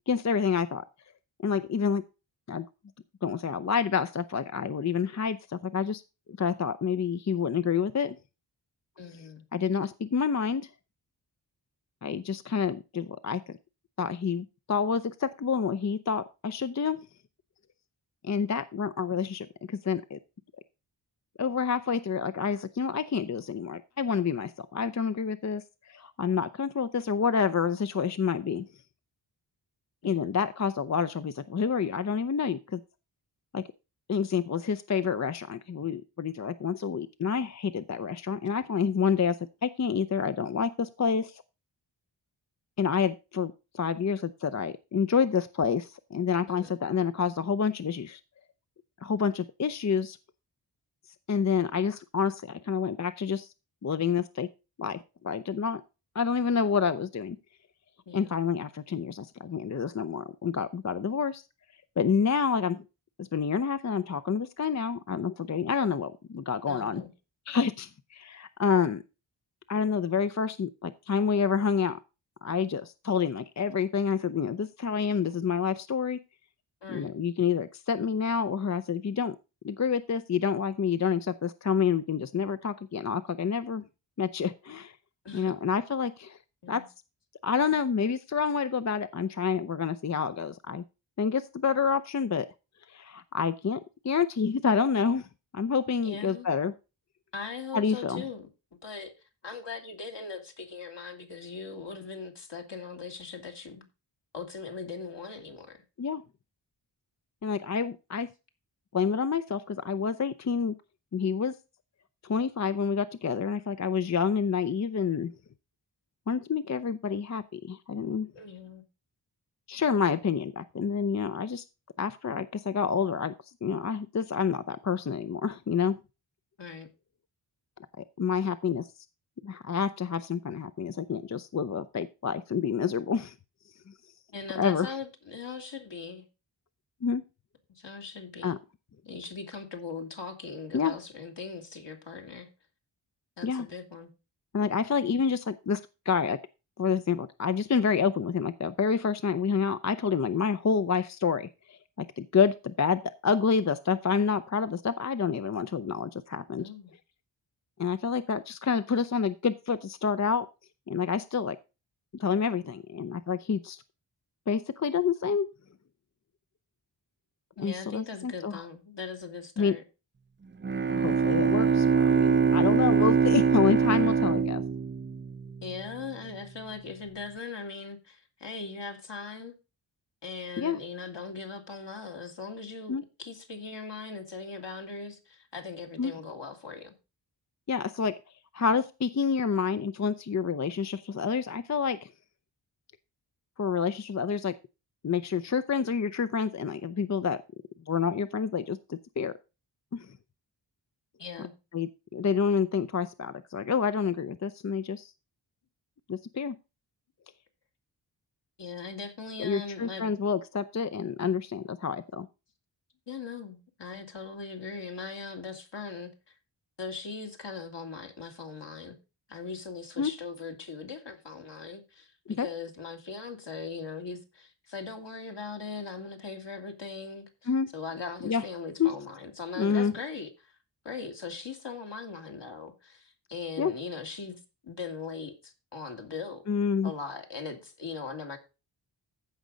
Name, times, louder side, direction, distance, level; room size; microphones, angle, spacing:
voice 1, 0.1-0.8 1.4-2.0 2.5-2.7 3.2-6.0 6.4-8.2 9.5-10.7 12.0-13.4 14.0-17.0 18.2-20.2 21.4-25.6 25.9-28.7 30.0-32.8 33.5-33.7 34.1-41.4 42.8-48.2 49.0-50.2 51.3-53.5 53.8-54.5 54.8-55.8 56.1-57.4 58.1-61.4 62.0-62.8 63.2-67.0 67.5-69.0 69.7-72.0 72.4-76.2 76.9-79.4 79.6-83.8 84.2-84.9 85.3-86.4 86.7-86.8 87.4-90.8 91.2-92.5 92.9-95.3 95.5-96.7 97.7-98.2 106.0-106.2 107.4-108.3 108.9-110.7 111.1-111.5 112.2-115.3 116.3-118.3 119.7-121.6 122.0-123.3 123.6-126.0 128.2-128.9 129.4-133.3 134.6-134.9 137.0-137.2 138.4-138.6 140.7-140.9 143.4-143.7 144.5-146.4 146.8-156.6 157.8-160.5 160.9-161.6 162.2-163.8 164.5-165.5 167.6-168.6 169.6-169.8 170.9-174.6 180.6-180.8 182.9-183.0 186.0-186.1 187.7-188.2 188.5-192.1 193.6-194.5 195.0-197.4 197.9-199.4 199.9-200.1 201.7-205.1 206.1-206.5 209.4-212.3 220.0-220.1 222.4-222.5 227.5-227.7 228.2-228.4 228.8-228.9 229.6-229.9 233.6-233.7 236.5-236.9, left 6 dB, 40° left, 0.5 m, -28 dB
voice 2, 9.0-9.4 30.0-30.3 46.5-46.7 58.1-58.3 66.7-67.1 76.8-77.1 85.2-85.5 86.6-86.8 96.0-96.5 97.3-99.1 99.4-103.8 104.3-105.8 118.3-118.8 126.6-126.9 134.3-136.2 137.8-138.6 139.0-142.5 143.4-144.1 156.6-156.9 167.6-169.8 175.6-179.6 180.2-186.9 201.2-201.5 208.6-210.1 213.1-216.3 216.8-219.0 219.3-230.3 230.8-236.4 236.8-238.4, left 5 dB, 65° left, 2.1 m, -40 dB
Bowed string instrument, 170.6-175.8, right 6 dB, 25° right, 0.5 m, -24 dB
14.5 x 5.2 x 3.8 m
wide cardioid pair, 80°, 45 cm